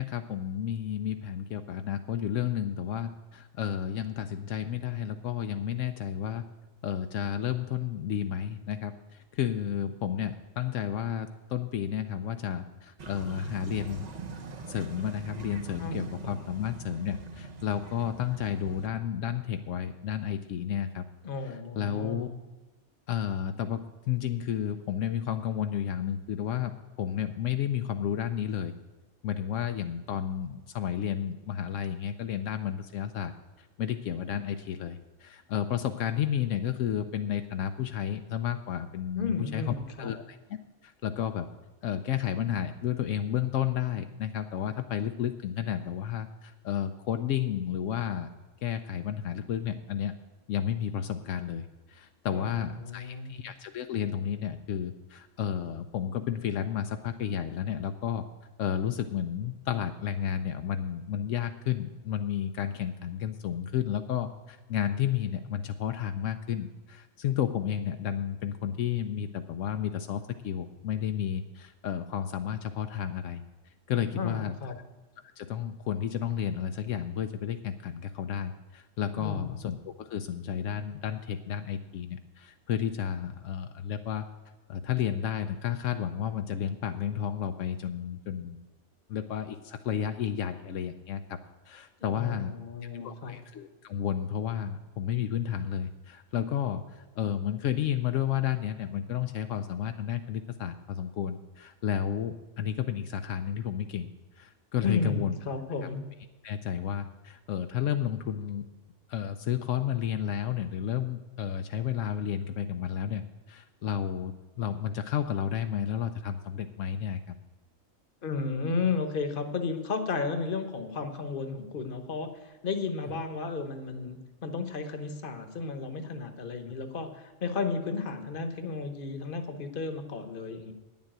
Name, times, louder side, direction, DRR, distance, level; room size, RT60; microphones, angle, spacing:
voice 1, 0.0-6.4 6.8-14.1 14.7-21.1 21.4-22.3 23.1-28.7 29.2-33.3 33.6-40.4 40.8-41.5 41.8-48.3 48.6-50.2 50.5-58.2 58.6-73.4 73.9-74.7 75.4-84.3 84.7-88.6 89.1-91.4 91.7-92.5 92.9-104.1 104.4-105.4 105.8-105.9 106.4-108.7 109.1-117.4, left 9 dB, 80° left, 7 dB, 1.0 m, -32 dB
sound 1, 13.0-18.9, right 4 dB, 40° right, 0.8 m, -42 dB
voice 2, 15.8-16.4 21.2-22.3 39.2-40.1 52.3-53.3 74.1-74.8 79.1-79.4 92.0-93.4 104.8-106.0 118.2-130.7, left 4 dB, 45° left, 8 dB, 1.1 m, -33 dB
9.6 x 7.3 x 8.9 m, 1.2 s
omnidirectional pair, 1.3 m